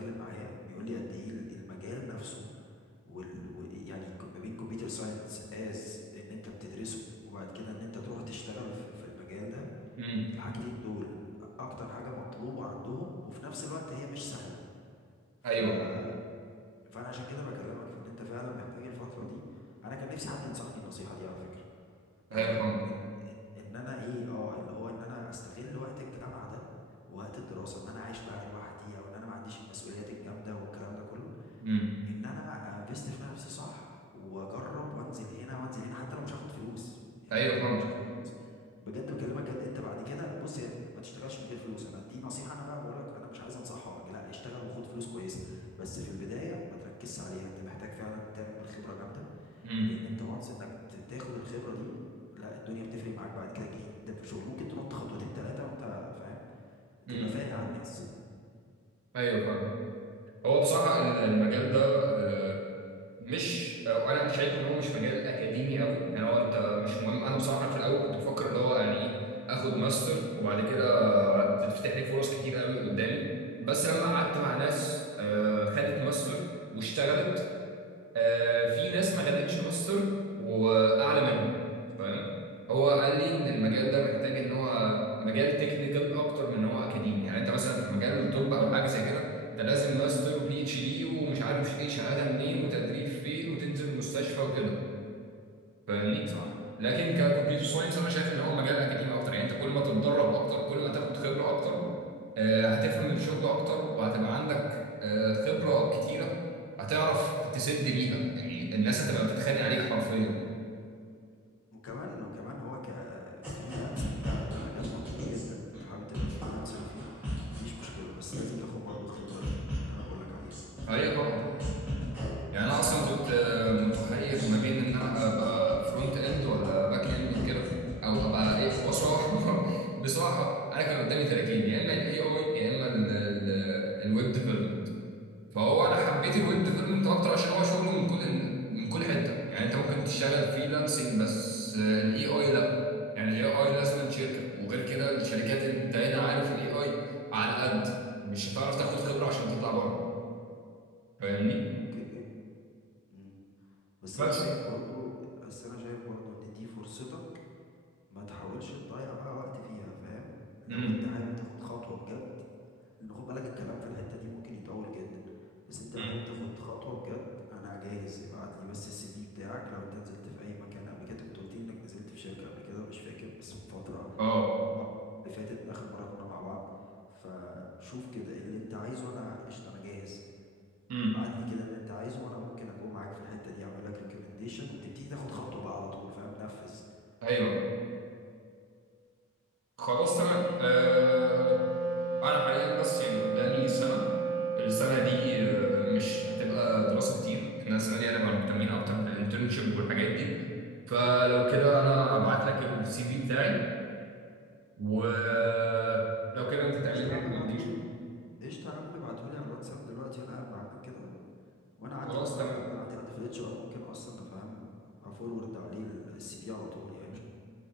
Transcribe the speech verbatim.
معايا بيقول لي قد ايه المجال نفسه وال يعني ما بين كمبيوتر ساينس از ان انت بتدرسه وبعد كده ان انت تروح تشتغل في المجال ده. الحاجتين دول اكتر حاجه مطلوبه عندهم وفي نفس الوقت هي مش سهله. ايوه. فانا عشان كده بكلمك ان انت فعلا محتاج الفتره دي. انا كان نفسي حد ينصحني النصيحه دي على فكره. ايوه. ان انا ايه اه اللي هو ان انا استغل وقت الجامعه ده وقت الدراسه ان انا عايش بقى لوحدي او ان انا ما عنديش المسؤوليات الجامده والكلام ده كله. امم ان انا انفست في نفسي صح واجرب وانزل هنا وانزل هنا حتى لو مش هاخد فلوس. ايوه فهمت. بجد بكلمك جد. انت بعد كده بص يعني ما تشتغلش من غير فلوس. انا دي نصيحه انا بقى بقول لك انا مش عايز انصحها، لا اشتغل وخد فلوس كويسه بس في البدايه ما تركزش عليها. انت محتاج فعلا تعمل خبره جامده لان انت وانس انك تاخد الخبره دي لا الدنيا بتفرق معاك بعد كده جدا في الشغل. ممكن تنط خطوتين ثلاثه وانت فاهم تبقى فارق عن الناس. ايوه فاهم. هو بصراحه المجال ده مش انا شايف ان هو مش مجال اكاديمي قوي يعني. هو انت مش مهم. انا بصراحه في الاول كنت بفكر اللي هو يعني ايه اخد ماستر وبعد كده تفتح لي فرص كتير قوي قدامي. بس لما قعدت مع ناس خدت ماستر واشتغلت، في ناس ما خدتش ماستر واعلى منه فاهم. هو قال لي ان المجال ده محتاج ان هو مجال تكنيكال اكتر من ان هو اكاديمي. يعني انت مثلا في مجال الطب او حاجه زي كده انت لازم ماستر وبي اتش دي ومش عارف ايه شهاده منين وتدريب فين وتنزل المستشفى وكده فاهمني صح. لكن ككمبيوتر ساينس انا شايف ان هو مجال اكاديمي اكتر. يعني انت كل ما تتدرب اكتر كل ما تاخد خبره اكتر آه هتفهم الشغل اكتر وهتبقى عندك آه خبره كتيره هتعرف تسد بيها. يعني الناس هتبقى بتتخانق عليك حرفيا. وكمان وكمان هو ك مجال مطلوب جدا حابب تبقى مفيش مشكله بس لازم تاخد برضه الخبره انا بقول لك عليها. ايوه طبعا. يعني انا اصلا كنت متحيز ما بين ان انا ابقى فرونت اند ولا باك اند وكده او ابقى ايه. بصراحه بصراحه انا كان قدامي تراكين يا اما الاي اي يا اما الويب ديفلوبمنت. فهو انا حبيت الويب ديفلوبمنت اكتر عشان هو شغله من كل من كل حته. يعني انت ممكن تشتغل فريلانسنج بس الاي اي لا. يعني الاي اي لازم شركه وغير كده الشركات انت هنا عارف الاي اي على قد مش هتعرف تاخد خبره عشان تطلع بره فاهمني. بس انا شايف برضه بس انا شايف برضه ان دي فرصتك ما تحاولش تضيع بقى وقت فيها فاهم. لو انت حابب تاخد خطوه بجد ان خد بالك الكلام في الحته دي ممكن يطول جدا بس انت حابب تاخد خطوه بجد انا جاهز. ابعت لي بس السي في بتاعك لو انت نزلت في اي مكان قبل كده. انت قلت لي انك نزلت في شركه قبل كده مش فاكر بس من فتره اه اللي فاتت اخر مره كنا مع بعض. فشوف كده اللي انت عايزه انا قشطه انا جاهز. ابعت لي كده اللي انت عايزه وانا ممكن اكون معاك في الحته دي اعمل لك ريكومنديشن وتبتدي تاخد خطوه بقى على طول فاهم نفذ. ايوه خلاص تمام. آه انا حاليا بس يعني قدامي سنه. السنه دي آه مش هتبقى دراسه كتير. احنا السنه دي هنبقى مهتمين اكتر بالانترنشيب والحاجات دي. فلو كده انا ابعت لك السي في بتاعي ولو كده انت تعمل لي ريكومنديشن. قشطه يا عم ابعتوا لي على الواتساب دلوقتي وانا قاعد معاك كده وانا عندي خلاص تمام. انا عندي حد في الاتش ار ممكن اصلا تفهم افورورد عليه السي في على طول يعني.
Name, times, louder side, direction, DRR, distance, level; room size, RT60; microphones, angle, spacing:
voice 1, 0.0-2.5 3.0-9.7 10.3-11.1 11.6-14.6 15.6-16.1 16.9-21.6 22.3-26.6 27.1-31.6 32.0-37.0 37.2-37.9 38.2-38.3 38.8-50.6 50.9-52.0 52.3-56.6 57.1-58.0 96.3-96.6 107.7-108.0 111.8-121.5 136.3-136.5 151.9-152.2 153.1-153.3 154.0-155.1 155.4-157.2 158.1-160.3 160.6-162.3 163.0-165.1 165.4-174.2 174.5-174.8 175.2-180.2 181.1-186.8 206.9-207.8 208.4-211.1 211.8-217.2, left 2 dB, 65° left, 0 dB, 0.3 m, -42 dB
voice 2, 10.0-10.3 15.4-15.8 22.3-22.9 31.6-32.0 37.3-37.9 49.6-49.9 57.1-57.3 59.1-59.7 60.4-62.7 63.2-69.2 69.5-73.3 73.6-76.5 76.7-77.4 78.1-81.5 82.0-82.3 82.7-89.3 89.6-94.8 95.9-96.3 96.8-101.9 102.4-106.4 106.8-110.4 120.9-121.4 122.5-127.7 128.0-134.8 135.5-142.8 143.2-147.0 147.3-147.9 148.2-150.0 151.2-151.7 154.1-154.4 160.7-161.0 166.0-166.1 174.2-174.6 180.9-181.2 187.2-187.7 189.8-191.6 192.2-194.1 194.6-200.4 200.9-203.6 204.8-207.7 212.0-212.6 217.1-217.2, right 2 dB, 80° right, 2 dB, 0.3 m, -29 dB
sound 1, 113.4-115.4 115.7-115.8 116.1-117.9 118.3-118.6 118.9-120.0 120.3-121.1 121.4-122.3 122.7-123.3 123.6-124.1 124.3-124.5 124.9-126.3 126.6-126.7 127.0-129.0, equal, 10° right, 0.5 m, -36 dB
Wind instrument woodwind instrument, 189.9-197.8, right 4 dB, 50° right, 0.8 m, -34 dB
2.5 x 2.1 x 2.4 m, 2.2 s
head